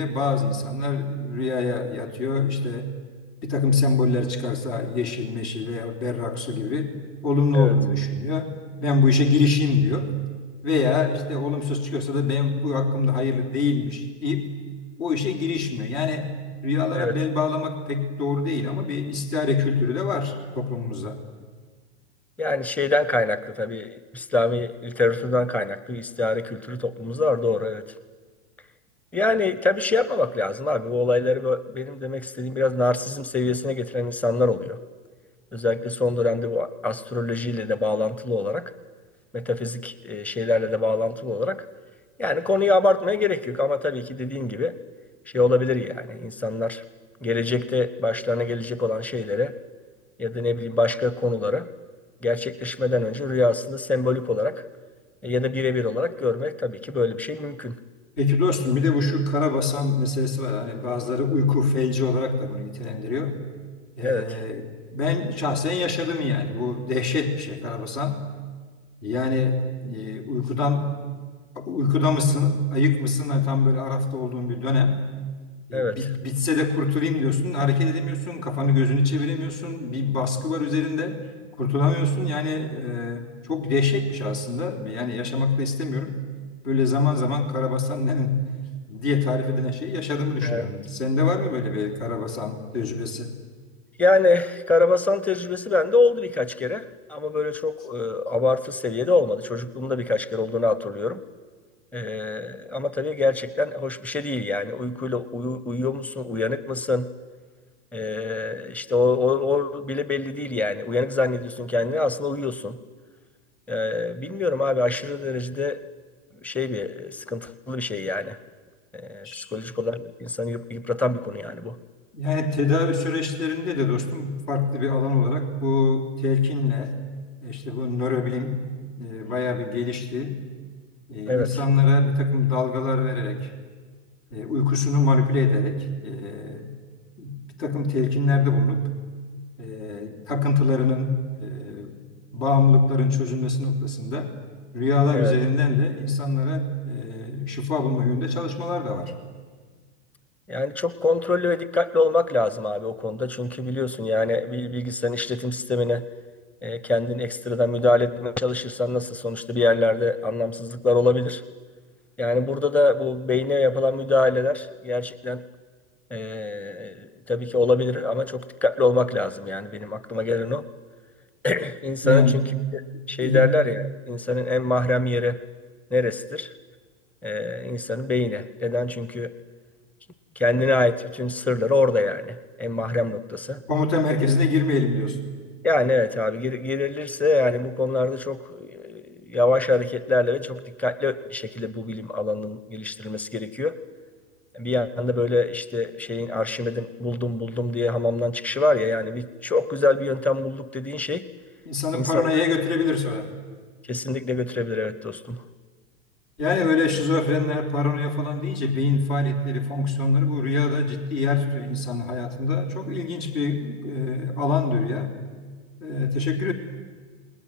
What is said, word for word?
Bazı insanlar rüyaya yatıyor, işte bir takım semboller çıkarsa yeşil, meşil veya berrak su gibi olumlu evet. olduğunu düşünüyor. Ben bu işe girişeyim diyor. Veya işte olumsuz çıkıyorsa da ben bu hakkımda hayırlı değilmiş deyip o işe girişmiyor. Yani rüyalara evet. bel bağlamak pek doğru değil ama bir istihare kültürü de var toplumumuzda. Yani şeyden kaynaklı tabii, İslami literatürden kaynaklı istihare kültürü toplumumuzda var, doğru evet. Yani tabii şey yapmamak lazım abi, bu olayları benim demek istediğim biraz narsizm seviyesine getiren insanlar oluyor. Özellikle son dönemde bu astrolojiyle de bağlantılı olarak, metafizik şeylerle de bağlantılı olarak. Yani konuyu abartmaya gerek yok ama tabii ki dediğin gibi şey olabilir yani, insanlar gelecekte başlarına gelecek olan şeylere ya da ne bileyim başka konulara gerçekleşmeden önce rüyasında sembolik olarak ya da birebir olarak görmek, tabii ki böyle bir şey mümkün. Peki dostum, bir de bu şu karabasan meselesi var. Yani bazıları uyku felci olarak da bunu nitelendiriyor. Evet. Ee, ben şahsen yaşadım yani. Bu dehşet bir şey karabasan. Yani e, uykudan uykuda mısın, ayık mısın, tam böyle arafta olduğun bir dönem. Evet. Bit, bitse de kurtulayım diyorsun, hareket edemiyorsun, kafanı gözünü çeviremiyorsun, bir baskı var üzerinde, kurtulamıyorsun. Yani e, çok dehşet bir şey aslında. Yani yaşamak da istemiyorum. Böyle zaman zaman karabasanların diye tarif edilen şeyi yaşadığımı düşünüyorum. Evet. Sende var mı böyle bir karabasan tecrübesi? Yani karabasan tecrübesi bende oldu birkaç kere. Ama böyle çok e, abartı seviyede olmadı. Çocukluğumda birkaç kere olduğunu hatırlıyorum. E, ama tabii gerçekten hoş bir şey değil yani. Uykuyla uyu, uyuyor musun, uyanık mısın? E, işte o, o, o bile belli değil yani. Uyanık zannediyorsun kendini, aslında uyuyorsun. E, bilmiyorum abi, aşırı derecede şey bir sıkıntılı bir şey yani. E, psikolojik olarak insanı yıpratan bir konu yani bu. Yani tedavi süreçlerinde de dostum farklı bir alan olarak bu telkinle, işte bu nörobilim e, bayağı bir gelişti. E, evet. İnsanlara bir takım dalgalar vererek, e, uykusunu manipüle ederek e, bir takım telkinlerde bulunup e, takıntılarının, e, bağımlılıkların çözülmesi noktasında rüyalar evet. üzerinden de insanlara e, şifa bulma yönünde çalışmalar da var. Yani çok kontrollü ve dikkatli olmak lazım abi o konuda. Çünkü biliyorsun yani bir bilgisayarın işletim sistemine e, kendin ekstradan müdahale etmeye çalışırsan nasıl, sonuçta bir yerlerde anlamsızlıklar olabilir. Yani burada da bu beyne yapılan müdahaleler gerçekten e, tabii ki olabilir ama çok dikkatli olmak lazım yani, benim aklıma gelen o. İnsanın çünkü şey derler ya, insanın en mahrem yeri neresidir? Ee, insanın beyni. Neden? Çünkü kendine ait bütün sırları orada yani. En mahrem noktası. Komuta merkezine girmeyelim diyorsun. Yani evet abi, gir, girilirse yani bu konularda çok yavaş hareketlerle ve çok dikkatli bir şekilde bu bilim alanının geliştirilmesi gerekiyor. Bir yandan da böyle işte şeyin, Arşimed'in buldum buldum diye hamamdan çıkışı var ya, yani bir çok güzel bir yöntem bulduk dediğin şey İnsanı insan... paranoyaya götürebilir sonra. Kesinlikle götürebilir evet dostum. Yani böyle şizofrenler, paranoya falan deyince beyin faaliyetleri, fonksiyonları bu rüyada ciddi yer tutuyor insanın hayatında. Çok ilginç bir e, alan rüya. E, teşekkür ederim.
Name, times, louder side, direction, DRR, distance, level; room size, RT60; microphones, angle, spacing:
voice 1, 0.0-2.9 3.4-8.5 8.8-10.1 10.6-14.5 15.0-16.4 16.6-21.2 58.2-63.4 64.0-64.6 64.9-68.2 69.0-70.9 71.6-75.0 75.7-81.2 81.6-86.2 86.6-88.5 88.9-93.4 119.2-119.5 122.1-127.0 127.4-128.6 129.0-130.4 131.1-133.5 134.3-136.7 137.2-138.9 139.6-142.0 142.3-144.3 144.7-149.1 172.0-172.4 173.2-173.5 183.7-185.2 201.7-203.3 206.4-215.2 215.8-216.5, left 4 dB, 65° left, 2 dB, 3.8 m, -24 dB
voice 2, 22.4-27.9 29.1-34.8 35.5-38.7 39.3-41.6 42.2-44.8 45.3-46.8 47.2-49.5 50.2-51.7 52.2-54.6 55.2-57.8 64.0-64.4 75.7-76.1 90.4-90.7 94.0-101.2 101.9-107.1 107.9-112.8 113.7-115.8 116.4-118.4 118.9-121.8 131.3-131.5 145.1-145.4 150.5-156.1 156.6-161.4 162.2-165.4 166.1-170.7 171.4-172.4 172.7-172.8 173.1-175.4 175.9-176.5 177.2-179.3 180.4-183.6 185.6-193.8 194.5-201.3 201.9-202.3 203.9-205.4, left 3 dB, 5° left, 15 dB, 0.9 m, -24 dB
28.5 x 20.0 x 9.4 m, 1.5 s
hypercardioid pair, 100°, 34 cm